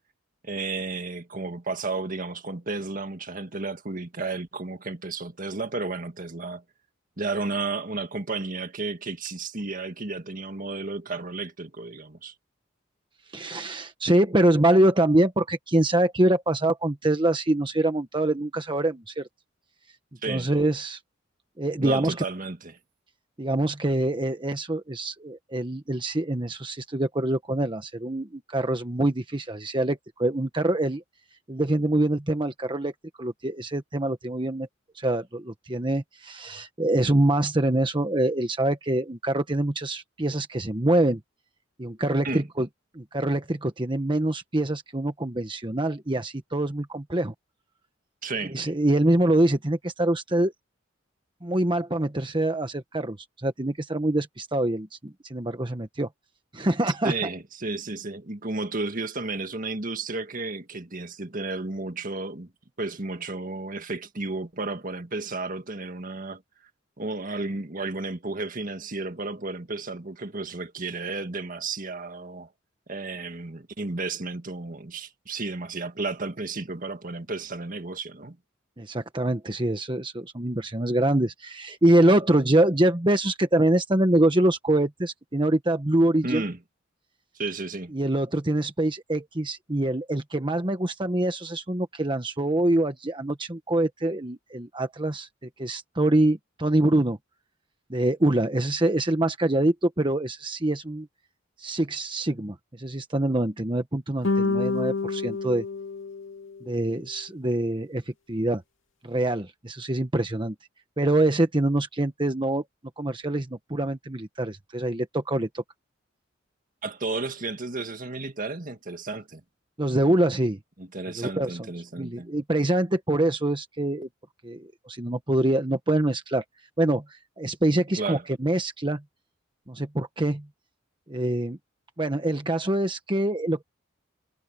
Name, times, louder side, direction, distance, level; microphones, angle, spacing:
voice 1, 0.4-6.6 7.2-12.3 20.2-20.5 21.8-22.8 42.2-42.5 48.2-48.6 57.0-62.5 62.8-66.4 67.0-72.5 72.9-78.4 86.2-86.6 87.4-87.9 116.8-119.4 120.8-122.3 127.9-128.3, right 3 dB, 45° right, 1.8 m, -33 dB
voice 2, 13.3-19.3 20.3-21.0 21.6-22.1 23.4-31.0 31.5-32.9 33.2-34.7 34.9-41.2 41.8-42.7 42.9-47.3 48.5-50.5 51.4-56.1 56.5-57.1 78.8-86.4 87.9-95.3 95.6-97.2 97.9-101.1 101.6-105.6 106.6-108.0 108.3-108.6 109.0-110.5 111.0-112.6 113.0-115.6 119.8-120.6 121.2-121.6 121.9-124.1 124.4-126.4 126.8-129.0 129.7-130.5 131.1-131.6 132.0-133.6, right 1 dB, 25° right, 1.3 m, -25 dB
sound 1, 104.2-106.8, left 3 dB, 85° left, 2.5 m, -28 dB
head